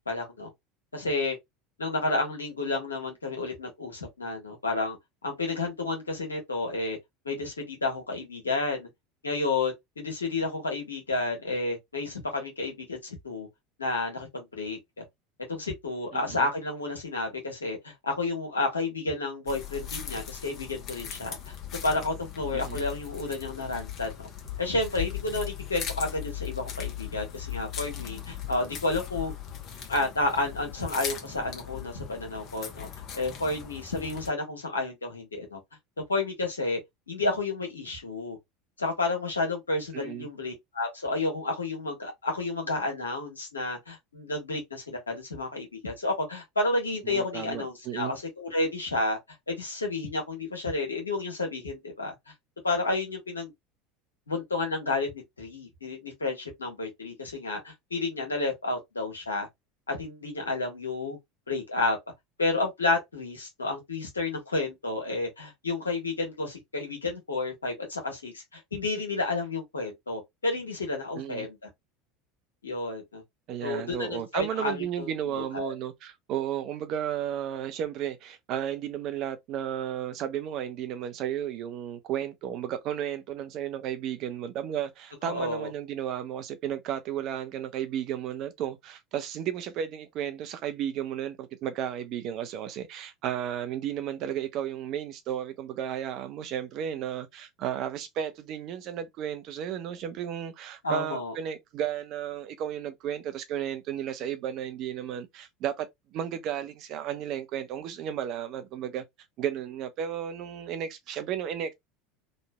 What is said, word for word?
pa lang 'no. Kasi nung nakaraang linggo lang naman kami ulit nag-usap na ano, parang ang pinaghantungan kasi nito, eh, may despedida akong kaibigan. Ngayon, yung despedida kong kaibigan, eh, may isa pa kaming kaibigan si two na nakipag-break. Etong si two, ah, sa Mm. akin lang muna sinabi kasi ako yung, ah, kaibigan ng boyfriend din niya ta's kaibigan ko rin siya. So, parang out of nowhere ako Mm. lang yung una niyang na-rantan 'no. Eh, siyempre hindi ko naman ikukuwento kaagad yun sa iba kong kaibigan kasi nga for me, ah, di ko alam kung at, ah, an an sang-ayon ka sa ano ko 'no, sa pananaw ko 'no. Eh, for me, sabihin mo sana kung sang-ayon ka o hindi ano. So, for me kasi, hindi ako yung may issue. Tsaka parang masyadong personal Mm. yung breakup. So, ayokong ako yung mag ako yung mag-a-announce na nag-break na sila dun sa mga kaibigan. So, ako parang naghihintay Oo, ako na tama. i-announce niya Mm. kasi kung ready siya, eh, di sasabihin niya. Kung hindi pa siya ready, eh, di wag niyang sabihin, 'di ba? So, parang ayun yung pinag buntungan ng galit ni three, ni ni friendship number three kasi nga feeling niya na left out daw siya at hindi niya alam yung breakup. Pero ang plot twist 'no, ang twister ng kuwento, eh, yung kaibigan ko, si kaibigan four, five at saka six, hindi rin nila alam yung kuwento, pero hindi sila Mm. na-offend. Yun. So, Ayan, dun na oo. Tama nag-start ang naman aming din yung ginawa mo kwentuhan. 'no. Oo, kumbaga siyempre, ah, hindi naman lahat na sabi mo nga hindi naman sa'yo yung kuwento, kumbaga kinuwento lang sa'yo ng kaibigan mo. Tama tama naman Totoo. yung ginawa mo kasi pinagkatiwalaan ka ng kaibigan mo na 'to, ta's hindi mo siya puwedeng ikuwento sa kaibigan mo na yun porket magkakaibigan kayo kasi, um, hindi naman talaga ikaw yung main story. Kumbaga hayaan mo siyempre na, ah, respeto din yun sa nagkuwento sa'yo 'no. Siyempre kung Ah, Tama. pine gaya ng ikaw yung nagkuwento ta's kinuwento nila sa iba na hindi naman dapat manggagaling sa kanila yung kuwento kung gusto niya malaman kumbaga gano'n nga. Pero nung inex siyempre nung inex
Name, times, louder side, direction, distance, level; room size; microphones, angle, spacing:
voice 1, 0.1-0.5 0.9-1.4 1.8-5.0 5.2-7.0 7.2-8.9 9.2-13.5 13.8-14.8 15.5-21.5 21.8-24.3 24.6-29.3 29.9-32.9 33.1-35.6 36.1-36.8 37.1-38.4 38.8-49.2 49.5-52.1 52.6-53.5 54.3-59.5 59.9-61.2 61.5-62.0 62.4-71.6 72.6-73.2 73.6-75.7 85.2-85.7 100.8-101.3, left 2 dB, 85° left, 1.1 m, -31 dB
voice 2, 16.1-16.5 22.5-22.8 39.9-40.3 47.0-48.1 71.1-71.5 73.5-109.0 109.4-111.7, right 10 dB, 50° right, 0.6 m, -33 dB
sound 1, 19.5-34.3, left 10 dB, 45° left, 0.9 m, -38 dB
3.0 x 2.5 x 2.3 m
figure-of-eight pair, 75°, 0 cm